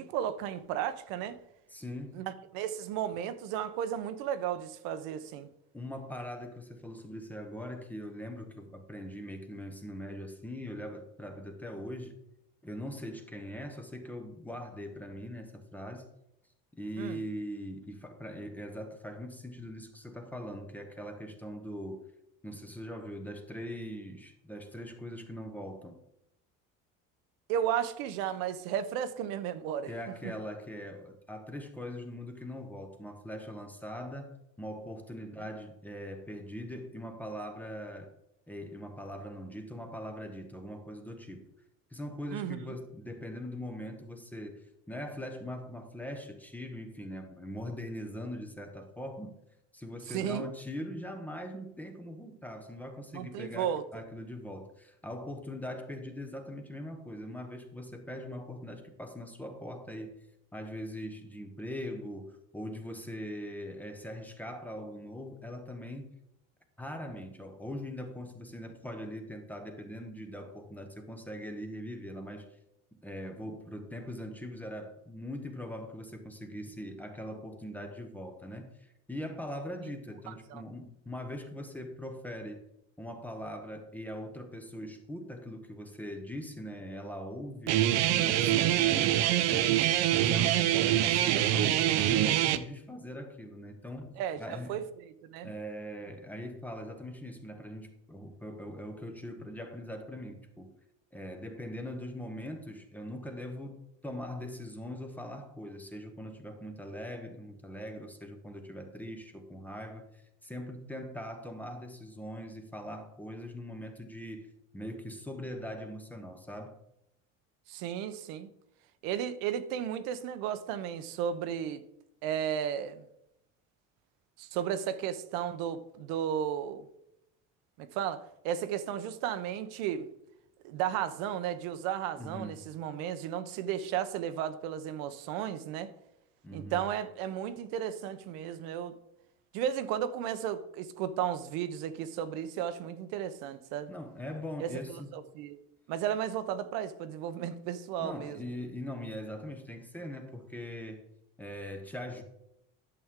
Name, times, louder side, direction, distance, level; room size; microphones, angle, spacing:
voice 1, 0.0-1.4 2.1-5.5 17.0-17.2 27.5-29.9 42.3-42.8 50.1-50.5 53.1-53.8 80.3-80.6 94.2-95.5 117.7-118.5 119.0-121.8 122.2-123.0 124.4-126.9 127.8-130.1 130.6-135.9 136.5-138.9 139.5-143.9 144.6-145.6 145.9-148.4, right 9 dB, 90° right, 0.8 m, -34 dB
voice 2, 1.7-2.3 5.7-12.2 12.6-16.1 16.7-22.0 22.4-26.0 29.9-38.1 38.5-41.5 41.9-49.3 49.7-60.2 60.5-66.1 66.8-72.5 72.9-82.6 83.0-87.8 88.1-89.9 90.2-94.8 95.4-100.7 101.1-116.8 132.2-132.7 136.4-136.8 143.9-145.1 148.0-151.0 151.4-152.2, equal, 5° left, 0.7 m, -41 dB
Guitar, 87.7-92.6, right 12 dB, 55° right, 0.6 m, -25 dB
11.0 x 7.0 x 3.6 m
cardioid pair, 175°, 33 cm